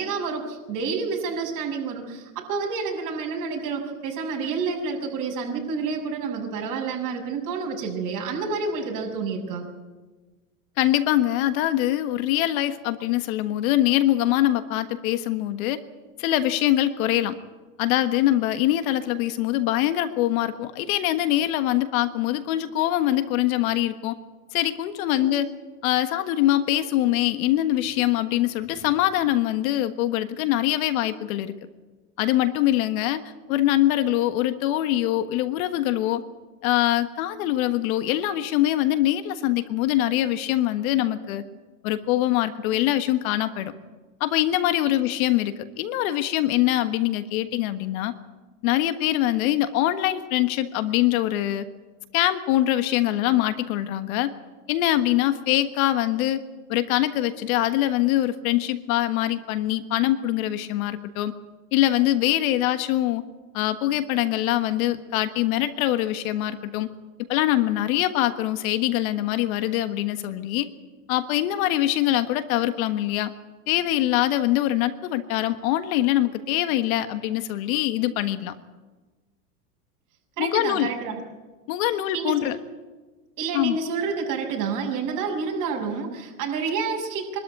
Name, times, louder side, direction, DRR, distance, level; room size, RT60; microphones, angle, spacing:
voice 1, 0.0-9.6 80.4-81.2 82.1-82.3 83.4-87.4, right 5 dB, 45° right, 0 dB, 6.7 m, -29 dB
voice 2, 10.8-15.8 16.2-17.4 17.8-24.2 24.5-25.5 25.8-31.5 32.2-33.2 33.5-36.2 36.6-41.4 41.8-43.7 44.2-48.1 48.6-51.6 52.1-54.3 54.7-56.4 56.7-61.3 61.7-63.2 63.5-66.9 67.3-70.7 71.1-73.3 73.7-78.5 80.4-80.9 81.7-82.6 83.5-83.8, left 14 dB, 60° left, 11 dB, 1.5 m, -23 dB
24.0 x 13.0 x 9.4 m, 1.3 s
supercardioid pair, 125°, 47 cm